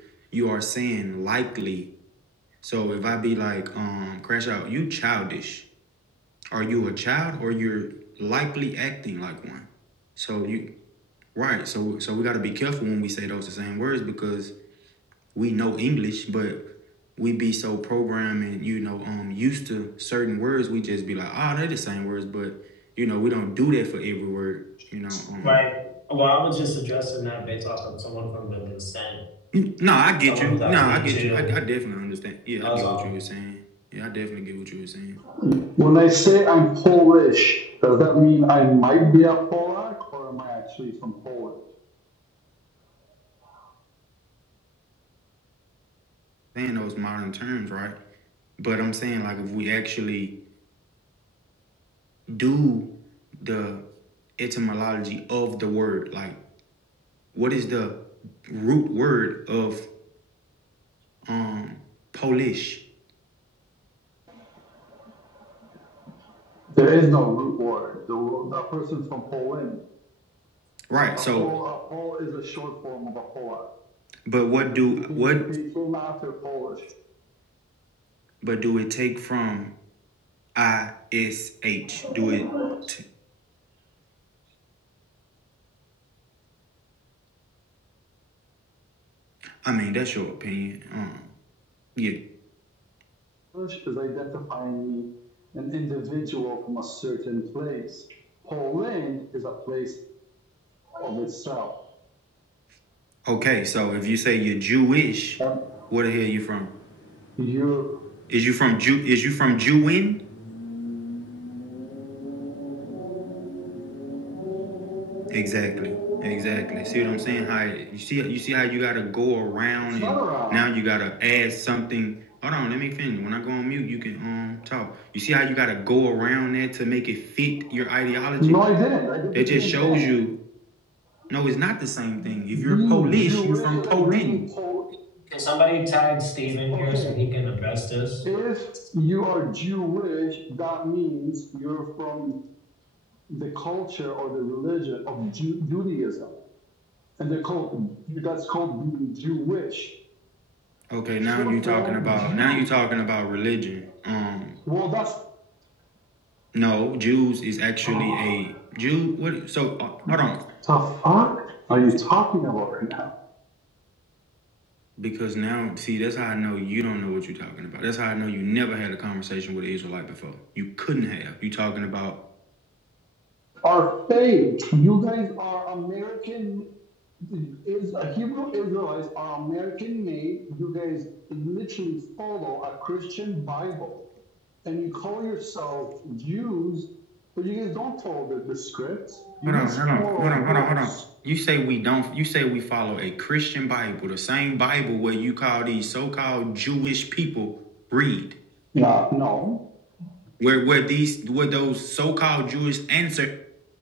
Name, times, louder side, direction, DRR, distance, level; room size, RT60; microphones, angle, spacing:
voice 1, 0.3-1.9 2.6-5.6 6.5-7.9 8.2-9.6 10.2-10.6 11.4-14.5 15.4-16.6 17.2-22.5 23.0-24.6 24.9-25.5 29.5-33.6 33.9-35.2 46.5-47.9 48.6-50.3 52.3-52.9 53.4-53.8 54.4-56.3 57.3-57.9 58.4-59.9 61.3-61.7 62.1-62.8 70.9-71.5 74.3-75.4 78.4-79.7 80.5-82.4 82.9-83.0 89.4-91.3 92.0-92.2 103.2-105.4 105.9-106.7 108.3-110.2 115.3-115.9 116.2-120.2 120.5-122.1 122.4-128.6 129.3-130.3 131.3-134.5 150.9-154.6 156.5-160.3 165.0-172.1 189.5-190.9 191.2-197.5 197.9-198.3 200.4-203.3, right 3 dB, 45° right, 7 dB, 0.7 m, -24 dB
voice 2, 25.1-25.7 26.1-29.2 30.3-31.5 32.6-33.0 135.3-138.2, left 2 dB, 40° left, -3 dB, 3.3 m, -24 dB
voice 3, 35.2-41.5 43.5-43.6 64.4-64.5 66.7-69.8 71.4-73.6 74.6-76.9 82.0-82.8 93.5-95.1 95.5-98.0 98.4-99.9 100.9-101.7 105.4-105.9 107.4-108.0 120.0-120.6 128.1-130.0 132.2-134.9 136.7-137.2 138.2-142.4 143.3-146.3 147.2-149.9 151.4-152.7 154.7-155.2 157.8-158.4 160.7-161.3 161.7-163.1 173.6-176.6 177.3-181.0 181.3-184.0 184.6-186.8 187.4-190.7 198.7-199.6 200.0-200.1, equal, 15° right, 1 dB, 0.9 m, -24 dB
sound 1, 103.5-117.6, equal, 55° left, 1.7 m, -36 dB
17.5 x 5.9 x 3.5 m, 0.74 s
head